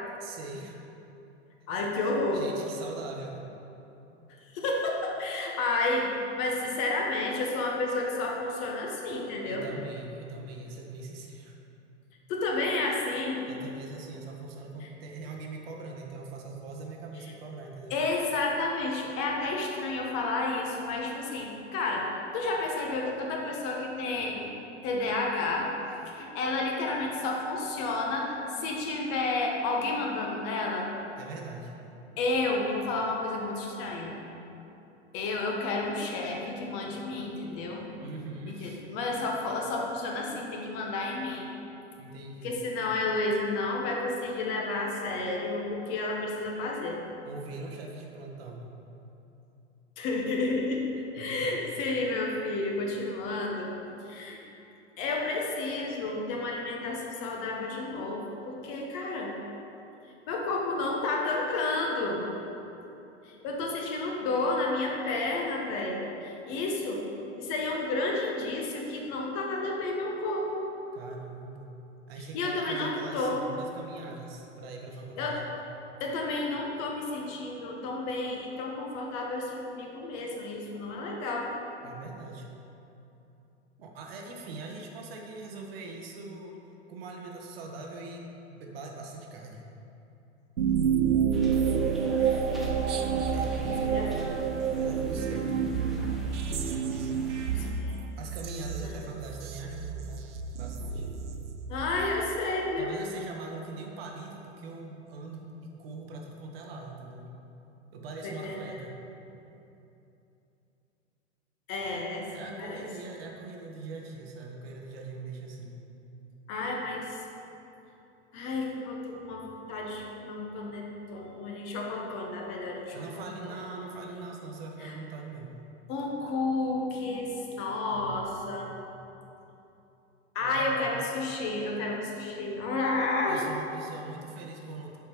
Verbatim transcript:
Sei. Ai, que horror. Gente, que saudável. Ai, mas sinceramente, eu sou uma pessoa que só funciona assim, Eu entendeu? também, eu também, ia ser bem sincero. Tu também é assim? Eu também sou assim, eu só funciono quando tem alguém me cobrando, então eu faço as vozes da minha cabeça me cobrar, entendeu? Exatamente. É até estranho eu falar isso, mas tipo assim, cara, tu já percebeu que toda pessoa que tem T D A H, ela literalmente só funciona se tiver alguém mandando nela? É verdade. Eu vou falar uma coisa muito estranha. Eu, eu quero um chefe que mande em mim, entendeu? Uhum. Ente- Mas só, ela só funciona assim, tem que mandar em mim. Porque Entendi. senão a Heloísa não vai conseguir levar a sério o que ela precisa fazer. Ouviram, chefe de plantão? Pois é. Sim, meu filho, continuando. Eu preciso ter uma alimentação saudável de novo, porque, cara, meu corpo não tá tancando. Eu tô sentindo dor na minha perna, velho. Isso, isso aí é um grande indício que não tá nada bem meu corpo. Caramba. A gente tem E eu que também fazer não aquelas tô. longas caminhadas pra ir pra Eu, faculdade. eu também não tô me sentindo tão bem e tão confortável assim comigo mesmo. Isso não é legal. É verdade. Bom, a- é, enfim, a gente consegue resolver isso com uma alimentação saudável e ba- bastante carne. É, enfim, é, vai dar tudo certo. E as caminhadas até a faculdade também ajudam, né? Bastante. Ai, eu sei. Talvez eu seja magro que nem um palito, porque eu ando e corro pra tudo quanto é lado, entendeu? Eu pareço um atleta. É, É a nesse, correria, nesse. é a correria do dia a dia, sabe? A correria do dia a dia me deixa assim. Ai, mas. Ai, como eu tô com uma vontade de comer um panetone, chocotone, na verdade, um Não fale não, não fale não, chocotone, senão você vai ficar com vontade mesmo. um cookies, nossa. Ai, eu Ó, quero um sushi, eu quero um sushi. eu sou uma Ah! pessoa muito feliz por não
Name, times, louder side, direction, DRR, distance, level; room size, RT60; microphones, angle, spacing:
voice 1, 0.2-0.8 1.7-1.9 2.3-3.5 9.4-11.5 13.5-17.9 31.2-31.7 38.0-38.8 42.0-42.5 47.2-48.7 51.2-51.7 70.9-71.7 72.1-75.4 81.8-82.5 83.8-86.6 86.9-89.6 93.3-93.6 94.7-95.6 98.2-100.2 100.6-101.1 102.8-107.3 107.9-108.9 112.3-115.8 122.9-125.5 130.4-131.1 133.3-135.0, right 3 dB, 55° right, 1 dB, 1.1 m, -42 dB
voice 2, 1.7-2.5 4.5-9.6 12.3-13.4 17.9-24.5 24.8-25.7 26.0-30.9 32.2-34.2 35.1-37.8 38.6-41.5 42.4-47.0 50.0-53.7 54.1-54.4 55.0-59.3 60.3-62.3 63.2-67.1 67.4-70.7 72.3-73.4 75.2-75.4 76.0-81.5 92.2-92.4 93.6-94.5 97.5-98.0 98.8-99.0 101.7-102.9 108.2-108.8 111.7-112.3 112.6-112.8 116.5-117.2 118.3-123.0 123.5-124.2 124.8-125.0 125.9-128.7 130.3-133.5, left 2 dB, 40° left, 0 dB, 1.1 m, -31 dB
sound 1, 90.6-102.1, right 7 dB, 80° right, 0.5 m, -29 dB
sound 2, 91.3-97.7, equal, ahead, 0.7 m, -47 dB
7.1 x 4.6 x 4.6 m, 2.9 s
figure-of-eight pair, 90°, 35 cm